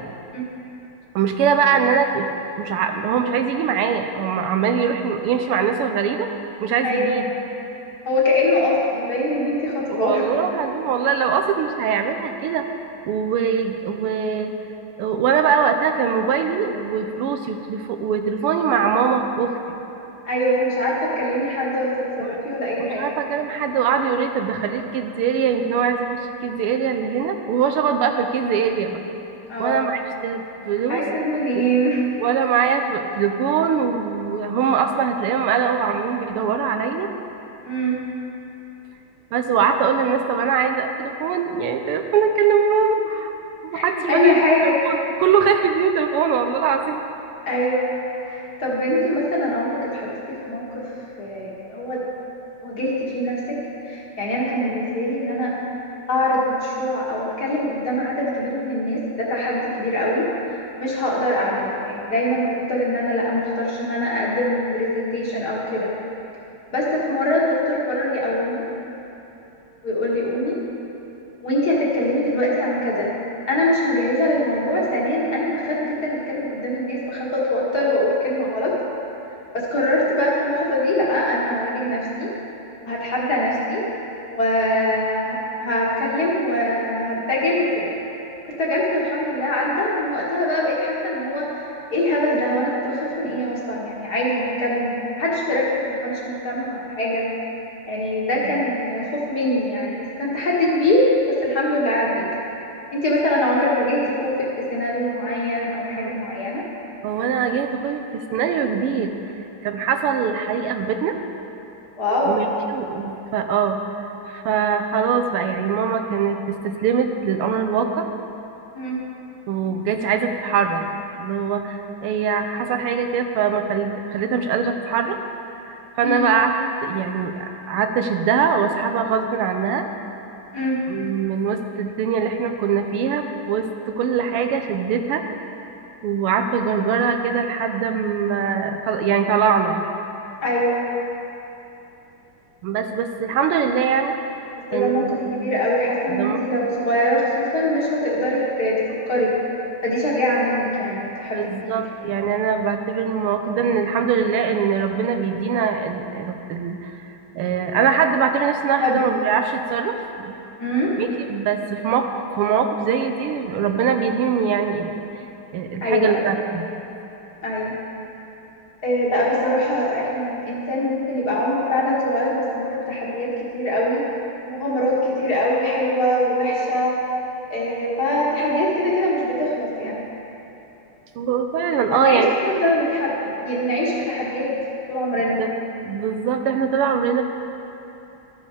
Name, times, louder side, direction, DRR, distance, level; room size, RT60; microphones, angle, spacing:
voice 1, 1.1-2.3 2.6-6.3 6.6-7.3 9.9-12.6 13.0-14.5 15.0-19.8 22.3-22.4 22.8-29.0 29.6-31.0 31.5-31.7 32.2-37.1 39.3-43.3 43.6-44.4 44.8-47.0 98.4-98.5 106.0-106.1 107.0-109.1 109.6-111.2 112.2-113.8 114.3-118.1 119.5-120.9 121.2-125.2 126.0-126.5 126.8-129.9 130.9-135.2 135.5-135.6 136.0-139.8 142.6-144.1 144.7-145.3 146.1-146.4 151.3-157.0 157.3-160.3 161.0-162.1 162.4-165.0 165.5-166.7 181.2-182.3 185.4-185.5 185.8-187.2, right 7 dB, 85° right, 6 dB, 1.6 m, -22 dB
voice 2, 6.8-7.2 8.0-10.3 20.2-23.0 29.5-29.9 30.9-32.0 37.6-38.0 43.7-44.8 47.4-47.9 48.2-50.8 51.2-52.0 52.6-53.6 53.9-55.5 56.1-65.9 66.7-68.6 69.8-70.6 71.4-73.1 73.5-78.7 79.5-82.3 82.8-83.8 84.3-87.9 88.4-97.3 97.9-102.3 102.9-106.6 111.9-112.4 118.7-119.0 126.0-126.3 130.5-130.8 140.4-140.8 144.7-149.3 149.8-151.7 158.8-159.0 160.6-160.9 165.8-166.3 167.4-167.7 168.8-174.0 174.4-177.0 177.5-180.1 181.9-184.5 184.9-185.4, left 1 dB, 50° left, -5 dB, 1.8 m, -23 dB
13.0 x 5.6 x 4.7 m, 3.0 s
omnidirectional pair, 2.4 m